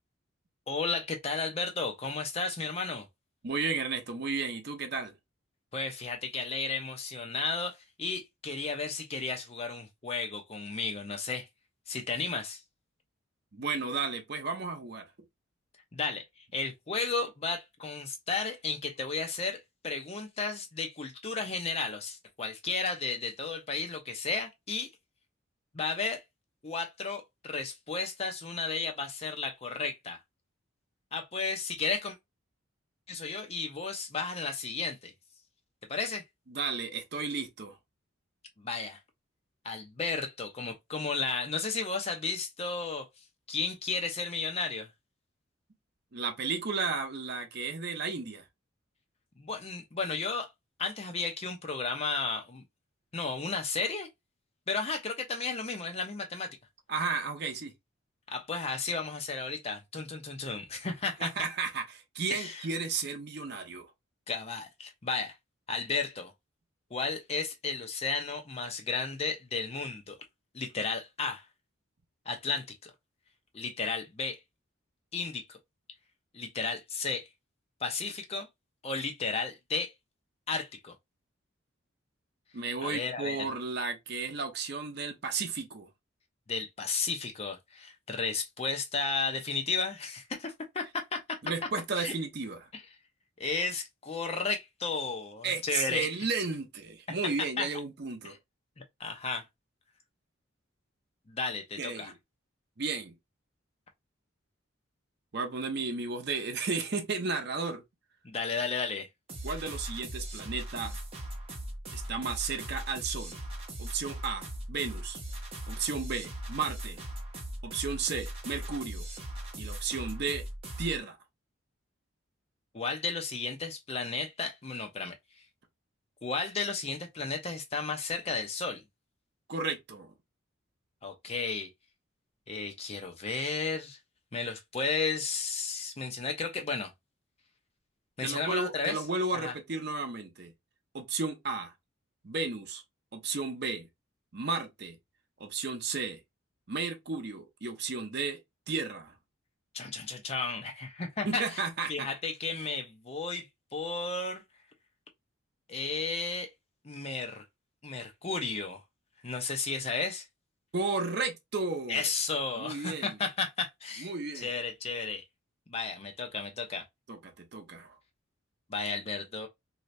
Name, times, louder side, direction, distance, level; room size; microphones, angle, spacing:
voice 1, 0.7-3.0 5.7-11.5 11.9-12.6 15.9-16.2 16.5-24.9 25.7-26.2 26.6-30.2 31.1-32.2 33.1-35.1 35.9-36.2 38.6-39.0 39.6-43.1 43.5-44.9 49.4-50.5 50.8-52.6 53.1-54.1 54.7-56.5 58.3-61.3 62.3-62.6 64.3-65.4 65.7-66.3 66.9-70.2 70.5-71.4 72.3-72.9 73.5-74.4 75.1-75.6 76.3-77.3 77.8-78.5 78.8-79.9 80.5-80.9 82.8-83.4 86.5-91.4 92.0-92.1 92.7-92.8 93.4-96.1 97.4-97.7 98.2-98.4 99.0-99.4 101.3-102.1 108.2-109.1 122.7-125.1 126.2-128.8 131.0-131.7 132.5-134.0 134.3-136.9 138.2-139.0 139.3-139.5 149.7-151.4 151.9-153.5 153.7-154.4 155.7-156.5 156.8-157.4 157.8-158.8 159.2-160.2 161.9-164.1 164.3-165.2 165.7-166.8 168.7-169.5, left 4 dB, 30° left, 0.6 m, -33 dB
voice 2, 3.4-5.1 13.5-15.1 36.5-37.8 46.1-48.4 56.9-57.7 61.2-63.9 82.5-85.9 91.4-92.7 95.4-98.4 101.8-102.2 102.8-103.1 105.3-107.8 109.4-111.0 111.9-113.4 113.8-115.2 115.7-117.0 117.6-119.1 119.5-120.4 120.8-121.2 129.5-130.1 138.2-140.5 140.9-141.7 142.2-142.8 143.1-143.9 144.3-145.0 145.4-146.2 146.7-148.4 148.7-149.1 151.2-152.1 160.7-162.1 162.6-163.2 164.0-164.5 167.1-168.0, right 4 dB, 55° right, 0.7 m, -33 dB
sound 1, 109.3-121.0, right 1 dB, 30° right, 1.0 m, -39 dB
2.7 x 2.5 x 3.2 m
head